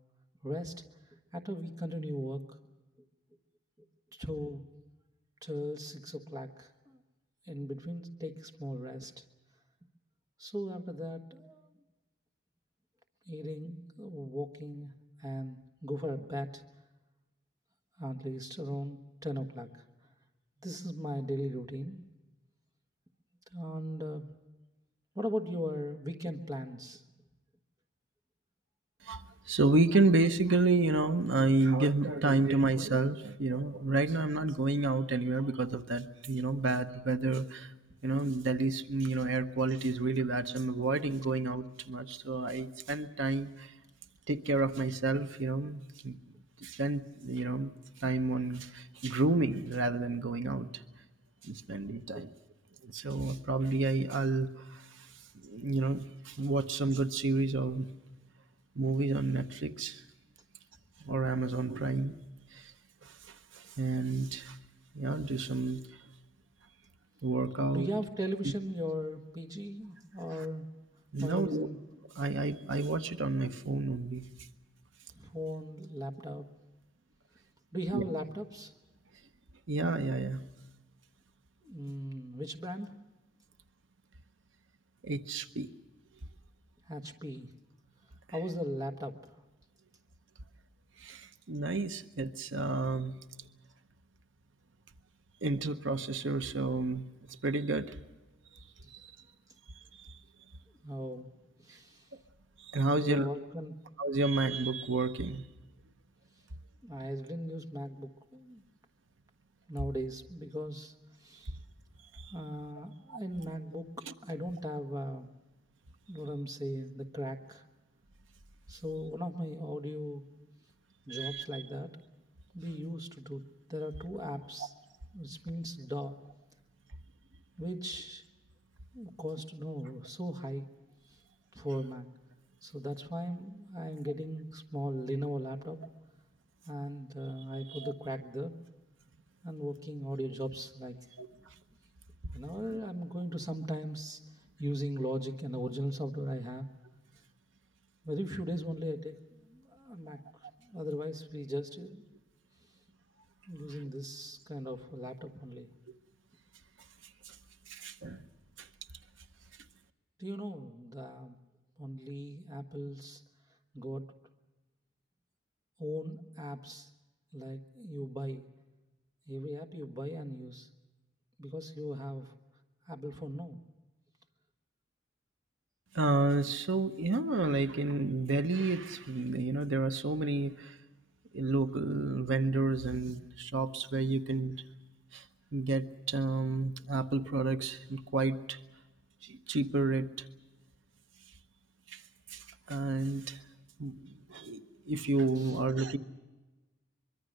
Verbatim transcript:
Rest after we continue work to till six o'clock. In between, take small rest. So after that, eating, walking, and go for a bed at least around ten o'clock. This is my daily routine. And uh, what about your weekend plans? So we can basically, you know, I give time to myself. You know, right now I'm not going out anywhere because of that, you know, bad weather. You know, Delhi's, you know, air quality is really bad, so I'm avoiding going out too much. So I spend time, take care of myself. You know, spend, you know, time on grooming rather than going out and spending time. So probably I, I'll, you know, watch some good series or movies on Netflix or Amazon Prime, and yeah, do some Do you workout. have television, your P G, or are you No, no, using I, I I watch it on my phone only. phone, laptop? Do you have Yeah, laptops? yeah, yeah, yeah. Mm, which brand? H P. H P. How was the laptop? Nice. It's um, Intel processor, so it's pretty good. Oh, And how's your so I can. how's your MacBook working? I didn't use MacBook nowadays because uh, in MacBook I don't have uh, what I'm saying the crack. So one of my audio jobs like that we used to do. There are two apps, which means D A W, which cost no so high for Mac. So that's why I'm, I'm getting small Lenovo laptop and uh, I put the crack there and working audio jobs like whenever I'm going to sometimes using Logic and the original software I have. Very few days only I take a Mac. Otherwise, we just uh, using this kind of laptop only. Do you know the only Apple's got own apps like you buy every app you buy and use because you have Apple phone no. Uh, so yeah, like in Delhi, it's you know there are so many local vendors and shops where you can get um, Apple products in quite cheaper rate. And if you are looking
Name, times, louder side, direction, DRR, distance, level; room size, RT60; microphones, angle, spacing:
voice 1, 0.4-0.8 1.3-2.4 4.1-4.6 5.4-7.0 7.4-9.2 10.4-11.7 13.3-14.9 15.2-16.6 18.0-19.8 20.6-22.0 23.5-24.3 25.1-27.0 52.1-52.2 67.7-70.7 71.2-71.8 75.1-76.5 77.7-78.7 81.6-82.9 86.9-87.5 88.3-89.4 98.8-98.9 100.8-101.3 101.6-102.1 102.8-103.8 106.8-108.6 109.7-110.9 111.2-111.5 112.3-115.3 116.1-117.6 118.7-120.2 121.1-122.0 122.5-124.7 125.1-126.2 127.6-128.2 128.9-130.7 131.5-132.1 132.6-135.8 136.6-138.6 139.4-141.0 141.4-141.5 142.3-144.2 144.6-146.7 148.0-149.2 149.4-150.2 150.6-152.1 153.5-155.7 160.2-161.3 161.8-163.2 163.7-164.1 165.8-166.9 167.3-168.5 169.3-170.7 171.4-172.3 172.9-173.6 187.2-187.3 195.3-195.6, equal, 20° right, 4 dB, 1.3 m, -38 dB
voice 2, 29.0-37.7 38.0-43.7 44.3-46.2 46.6-47.7 48.0-50.8 51.4-52.3 52.8-55.1 55.4-57.9 58.8-60.0 61.0-62.1 62.5-62.7 63.0-64.6 64.9-65.8 67.2-67.9 71.1-71.7 72.2-74.3 77.9-78.0 79.7-80.4 85.0-85.7 91.0-93.1 95.4-97.0 97.3-98.0 98.9-99.1 100.0-100.2 102.6-103.3 104.0-105.4 111.4-111.5 112.1-112.3 121.1-121.6 137.5-137.9 141.2-141.3 157.3-157.4 157.7-158.2 158.6-158.7 175.9-180.8 181.3-184.6 185.1-185.2 185.5-188.6 189.2-190.3 191.9-192.0 192.3-193.4 193.8-194.6 194.9-196.0, right 3 dB, 80° right, 10 dB, 0.9 m, -31 dB
24.5 x 23.0 x 6.5 m, 1.1 s
head